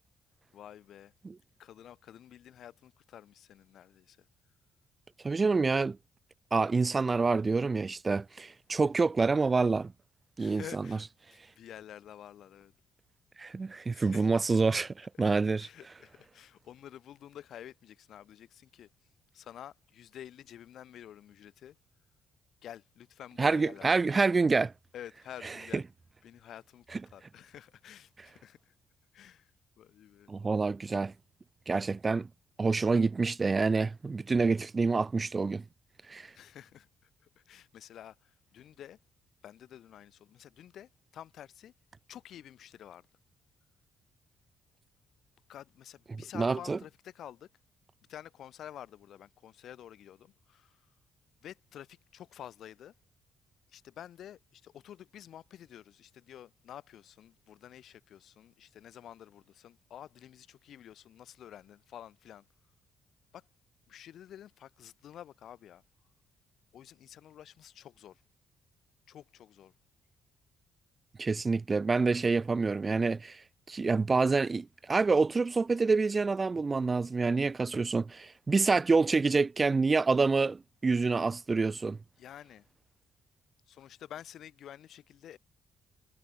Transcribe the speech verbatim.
Vay be. Kadına, kadının bildiğin hayatını kurtarmış senin neredeyse. Tabii canım ya. Aa, insanlar var diyorum ya işte. Çok yoklar ama varlar. İyi insanlar. Bir yerlerde varlar, evet. Bulması zor. Nadir. Onları bulduğunda kaybetmeyeceksin abi. Diyeceksin ki sana yüzde elli cebimden veriyorum ücreti. Gel lütfen Her buraya gün gel her, abi. her gün gel. Evet, her gün gel. Benim hayatımı kurtar. Vay be. Valla güzel. Gerçekten hoşuma gitmişti yani. Bütün negatifliğimi atmıştı o gün. Mesela dün de bende de dün aynısı oldu. Mesela dün de tam tersi çok iyi bir müşteri vardı. Ka- Mesela bir Ne saat falan yaptı? trafikte kaldık. Bir tane konser vardı burada. Ben konsere doğru gidiyordum. Ve trafik çok fazlaydı. İşte ben de işte oturduk biz muhabbet ediyoruz. İşte diyor ne yapıyorsun? Burada ne iş yapıyorsun? İşte ne zamandır buradasın? Aa, dilimizi çok iyi biliyorsun. Nasıl öğrendin? Falan filan. Bak, müşterilerin farklı zıtlığına bak abi ya. O yüzden insanla uğraşması çok zor. Çok çok zor. Kesinlikle. Ben de şey yapamıyorum. Yani, ki- ya bazen abi oturup sohbet edebileceğin adam bulman lazım ya. Niye kasıyorsun? Bir saat yol çekecekken niye adamı yüzüne astırıyorsun? Yani sonuçta ben seni güvenli bir şekilde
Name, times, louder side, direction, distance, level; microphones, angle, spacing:
voice 1, 0.5-1.1 1.6-4.3 10.4-12.7 13.9-14.4 15.6-18.9 19.3-21.8 22.6-23.9 24.9-25.8 26.2-28.7 29.1-29.5 29.8-30.3 36.3-36.9 37.2-39.0 39.4-41.7 42.1-43.1 45.5-47.5 48.1-50.8 51.4-52.9 53.7-62.4 63.3-63.4 63.9-65.8 66.7-68.2 69.1-69.7 82.2-82.7 83.7-85.4, left 10 dB, 70° left, 1.2 m, -50 dB
voice 2, 5.2-6.0 6.5-9.9 10.4-10.6 13.4-15.7 23.4-24.7 25.7-25.8 30.3-31.1 31.7-32.3 32.6-35.6 36.1-36.3 46.1-46.8 71.2-73.4 73.7-82.0, right 4 dB, 30° right, 0.5 m, -27 dB
cardioid pair, 90°, 0 cm